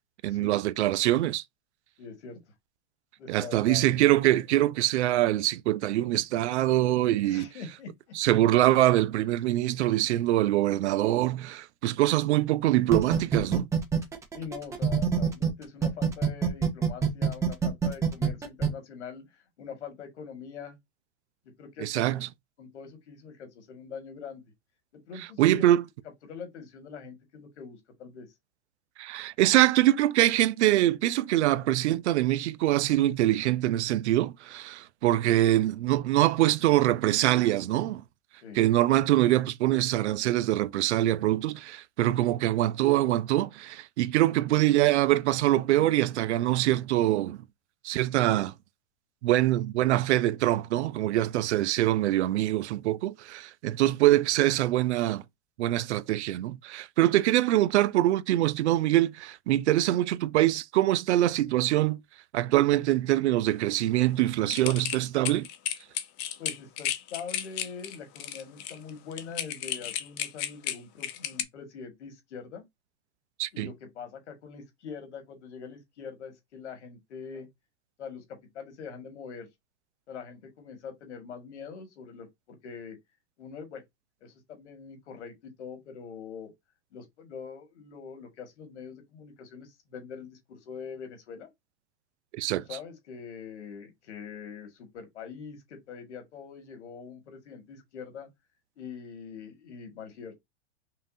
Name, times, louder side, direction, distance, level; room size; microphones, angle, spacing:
voice 1, 0.2-1.4 3.3-7.5 8.1-13.7 21.8-22.3 25.4-25.8 29.0-38.0 38.5-47.4 47.8-48.5 49.2-55.2 55.6-62.0 62.3-65.5 73.4-73.7 92.3-92.6, right 14 dB, 75° right, 0.5 m, -24 dB
voice 2, 2.0-2.4 3.2-3.9 7.3-7.9 14.3-20.8 21.6-22.2 22.6-24.4 25.1-25.8 26.2-28.3 38.4-38.6 53.8-54.0 66.4-72.6 73.5-77.5 78.0-79.5 80.1-83.0 83.4-83.8 84.2-86.5 86.9-91.5 92.7-98.3 98.8-100.3, left 6 dB, 85° left, 2.0 m, -43 dB
sound 1, 12.9-15.5 15.8-18.7, right 7 dB, 10° right, 0.6 m, -24 dB
sound 2, 64.5-71.4, left 11 dB, 35° left, 0.6 m, -33 dB
5.6 x 2.5 x 2.7 m
supercardioid pair, 145°, 34 cm